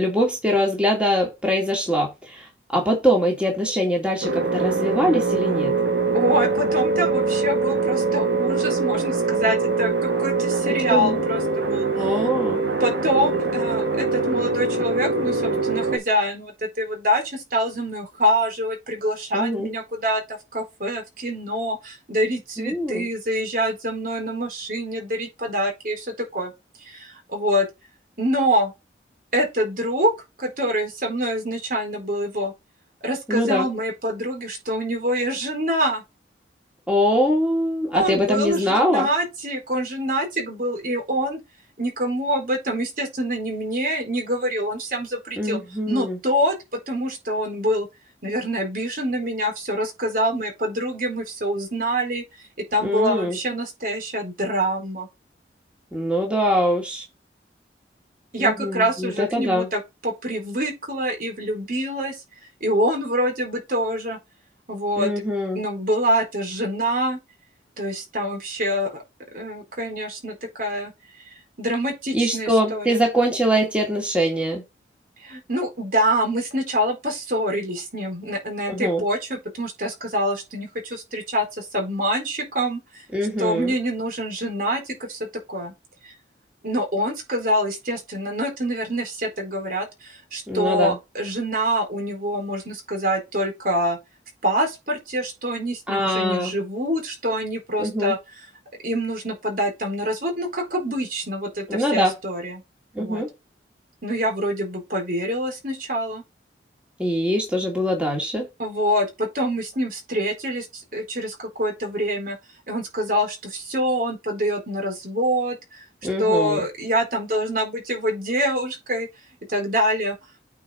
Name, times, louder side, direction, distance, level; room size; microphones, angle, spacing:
voice 1, 0.0-5.7 10.9-11.2 12.0-12.6 19.3-19.7 22.6-23.1 33.3-33.7 36.9-39.1 45.4-46.2 52.8-53.4 55.9-57.0 58.4-59.7 65.0-65.6 72.1-74.6 78.7-79.0 83.1-83.7 90.5-91.0 95.9-96.5 97.8-98.1 101.7-102.1 102.9-103.3 107.0-108.5 116.0-116.6, equal, 5° right, 2.4 m, -23 dB
sound 1, 4.2-16.0, right 3 dB, 75° right, 1.4 m, -23 dB
voice 2, 6.1-12.1 12.8-26.5 26.8-27.7 28.2-28.7 29.3-30.1 30.4-32.5 33.0-36.0 37.9-41.4 41.8-45.6 45.9-47.9 48.2-52.2 52.6-55.1 58.3-62.2 62.6-64.2 64.7-65.1 65.5-67.2 67.8-69.0 69.3-70.9 71.2-73.0 75.2-83.0 83.4-85.7 86.0-86.1 86.6-94.0 94.4-98.2 98.8-102.6 103.0-103.2 104.0-106.2 108.6-112.4 112.7-115.8 116.2-119.1 119.5-120.2, equal, 50° right, 4.1 m, -25 dB
8.8 x 4.7 x 3.8 m
head